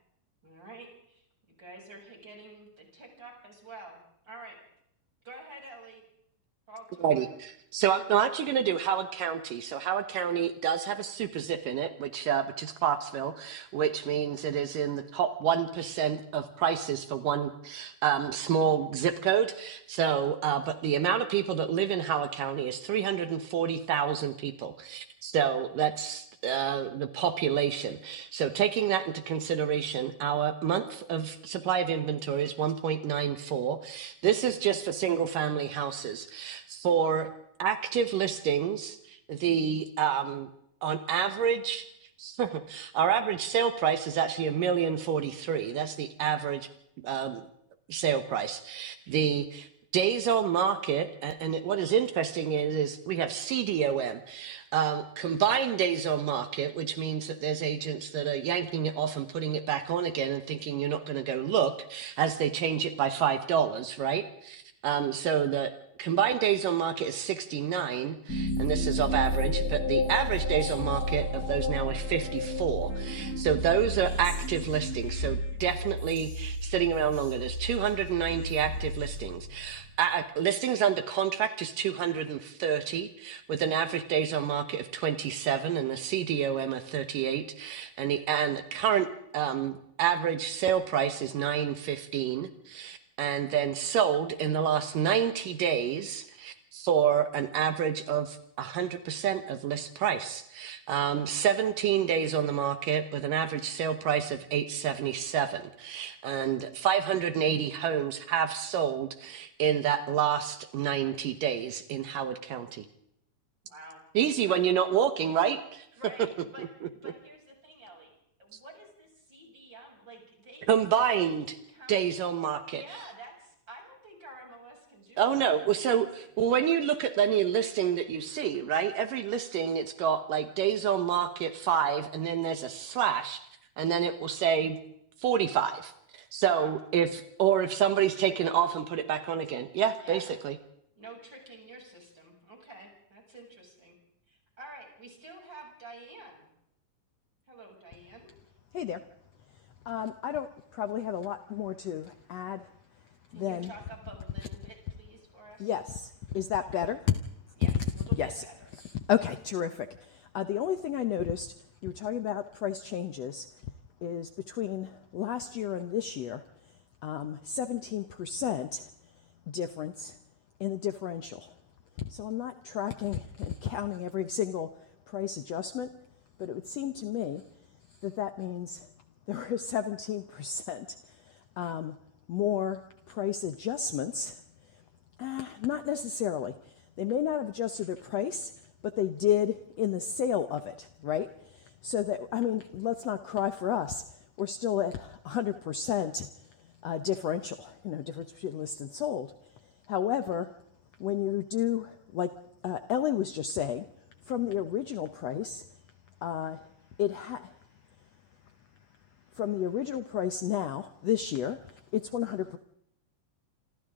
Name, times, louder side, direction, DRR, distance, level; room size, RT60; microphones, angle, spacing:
voice 1, 0.4-1.3 1.6-4.0 4.2-4.6 5.2-6.0 6.7-7.2 38.3-38.4 49.1-49.2 113.6-114.0 114.5-114.6 116.0-118.1 118.4-120.7 121.1-122.0 122.7-126.3 136.6-136.7 137.8-138.6 140.0-140.3 141.0-143.9 144.3-146.5 147.5-148.3 153.3-155.7 156.6-156.8 157.6-158.7, right 2 dB, 30° right, 0 dB, 7.9 m, -49 dB
voice 2, 7.0-37.3 37.6-40.5 40.8-41.9 42.2-46.7 47.0-47.5 47.9-65.7 66.0-89.1 89.3-112.9 114.1-115.9 120.7-121.4 121.9-122.8 125.2-133.4 133.8-134.8 135.2-135.9 136.3-140.6, right 9 dB, 80° right, 9 dB, 2.8 m, -28 dB
sound 1, 68.3-79.8, left 1 dB, 30° left, 3.8 m, -32 dB
voice 3, 149.8-152.7 153.3-153.7 155.6-157.2 158.2-158.4 159.1-161.5 161.8-163.5 164.0-166.4 167.0-168.9 169.5-170.2 170.6-171.5 172.1-174.7 175.1-175.9 176.4-177.4 178.0-178.9 179.3-182.0 182.3-182.8 183.1-184.4 185.2-188.5 189.0-194.0 194.4-196.3 196.8-199.5 199.9-200.5 201.0-202.3 202.6-203.8 204.3-205.6 206.2-206.7 207.0-207.5 209.3-212.6, left 10 dB, 70° left, 10 dB, 1.7 m, -32 dB
27.5 x 26.5 x 3.7 m, 0.72 s
omnidirectional pair, 3.9 m